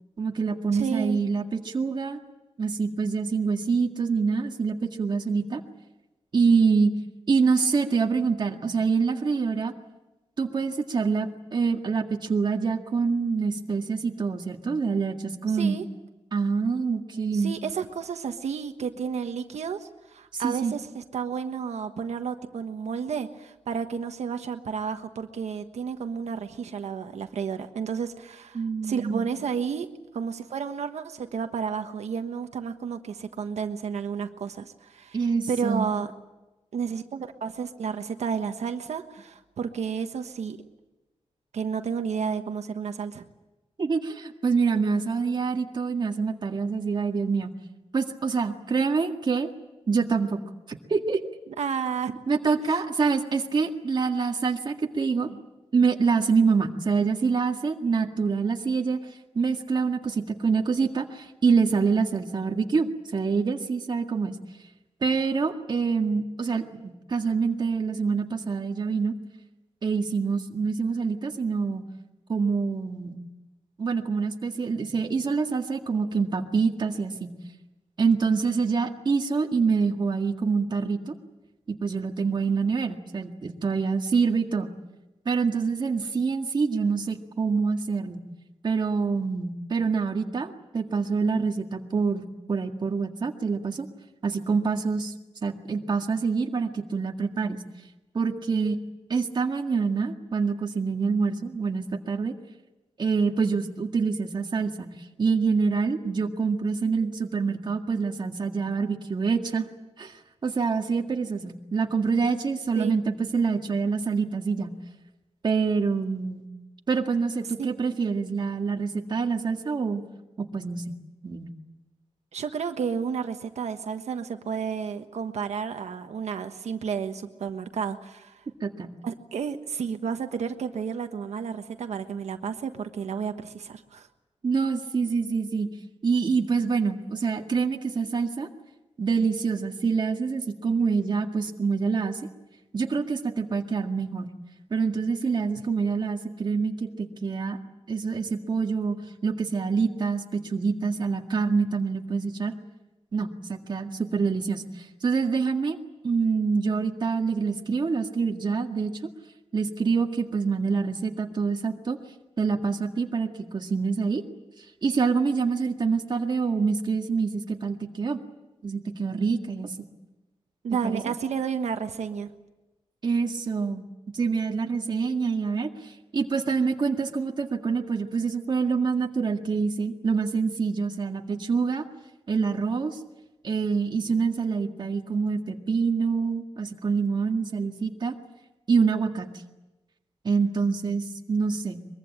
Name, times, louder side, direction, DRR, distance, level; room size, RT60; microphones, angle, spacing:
voice 1, 0.2-2.2 2.6-5.6 6.3-6.9 7.3-9.7 10.4-15.8 16.3-17.5 20.3-20.7 28.5-29.3 35.1-35.9 43.8-47.5 47.9-49.5 49.9-50.4 50.7-51.2 52.3-55.4 55.7-59.0 59.4-64.4 65.0-69.1 69.8-71.8 72.3-73.2 73.8-77.3 78.0-81.1 81.7-84.7 85.3-88.2 88.6-93.9 94.2-95.1 95.4-97.6 98.1-98.8 99.1-102.4 103.0-104.9 105.2-109.6 110.0-110.1 110.4-114.7 115.4-116.5 116.9-120.0 120.4-120.9 121.2-121.5 128.6-128.9 134.4-135.7 136.0-138.5 139.0-142.2 142.7-144.3 144.7-147.6 147.9-149.0 149.2-152.5 153.1-155.8 156.0-159.1 159.5-162.0 162.4-164.2 164.8-168.2 168.6-169.7 170.8-171.0 173.0-173.8 174.1-181.8 182.3-183.0 183.4-188.2 188.7-189.3 190.2-191.9, right 5 dB, 40° right, 3 dB, 1.9 m, -26 dB
voice 2, 0.7-1.2 15.5-15.8 17.3-35.2 35.5-36.1 36.7-40.6 41.5-43.3 51.5-52.2 52.7-52.8 112.7-112.9 122.3-128.4 129.0-134.1 170.6-172.3, right 6 dB, 90° right, 6 dB, 1.4 m, -31 dB
23.0 x 23.0 x 8.9 m, 1.1 s
wide cardioid pair, 155°, 11 cm